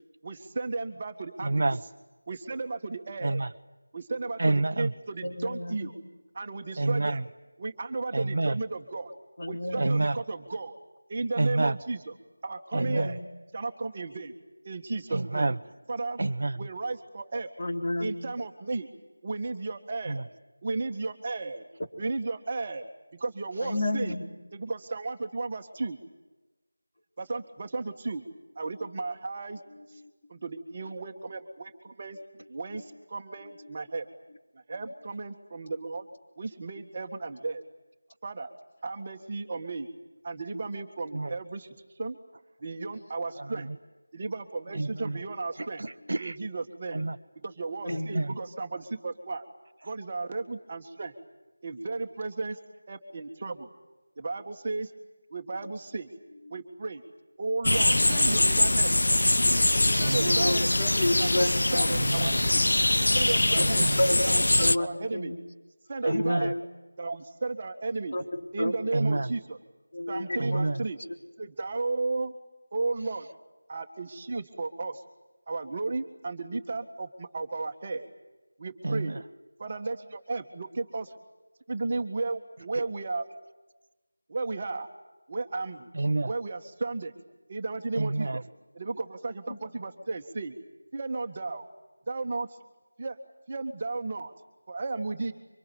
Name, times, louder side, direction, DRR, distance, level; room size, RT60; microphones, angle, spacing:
voice 1, 0.2-1.6 2.3-3.4 3.9-4.4 4.8-5.9 6.4-7.2 7.6-9.1 9.5-10.8 11.1-12.0 12.4-13.2 13.5-14.3 14.7-15.5 15.9-16.2 16.6-17.5 18.0-18.9 19.2-20.2 20.6-21.6 22.0-22.8 23.1-24.1 24.5-26.0 27.2-28.3 28.6-29.6 30.3-32.2 32.5-34.0 34.5-36.1 36.4-37.6 38.2-38.5 38.8-39.9 40.2-41.7 42.0-42.2 42.6-43.7 44.1-45.8 46.2-47.0 47.4-49.5 49.8-51.1 51.6-52.6 52.9-53.7 54.2-54.9 55.3-56.1 56.5-57.0 57.4-58.9 60.0-60.7 61.2-62.6 63.1-63.8 64.2-65.3 65.9-66.5 67.0-68.2 68.5-69.6 70.1-71.0 71.4-72.3 72.7-73.3 73.7-75.0 75.5-78.1 78.6-79.2 79.6-81.1 81.7-83.2 84.3-84.9 85.3-85.9 86.3-87.1 87.5-88.4 88.8-90.6 90.9-91.7 92.1-92.6 93.0-93.2 93.5-94.3 94.7-95.3, right 3 dB, 25° right, 5 dB, 1.8 m, -34 dB
voice 2, 1.4-1.8 3.2-3.5 4.4-4.9 6.8-7.3 8.1-8.6 9.8-10.2 11.4-11.8 12.7-13.1 15.1-15.6 16.2-16.7 20.1-20.3 41.1-41.3 43.3-43.8 44.7-45.2 45.8-46.4 46.9-47.2 47.9-48.4 60.0-60.3 61.9-62.4 63.6-64.1 66.0-66.5 68.9-69.4 70.4-70.9 78.8-79.2 82.7-82.8 85.9-86.3 87.9-88.4, right 2 dB, 50° right, 13 dB, 0.9 m, -28 dB
voice 3, 5.2-5.9 9.4-9.9 12.7-13.2 17.6-18.1 23.6-24.2 29.7-30.1 32.7-32.9 33.6-33.7 44.7-44.9 47.8-48.2 56.4-56.6 59.7-61.9 63.6-64.3 64.6-65.4 66.0-66.6 68.1-68.7 69.1-69.2 69.9-70.7 89.5-89.6, left 1 dB, 35° left, 2 dB, 3.8 m, -31 dB
sound 1, 57.6-64.8, left 1 dB, 65° left, 0.9 m, -23 dB
25.0 x 23.5 x 9.5 m, 1.1 s
figure-of-eight pair, 175°, 0 cm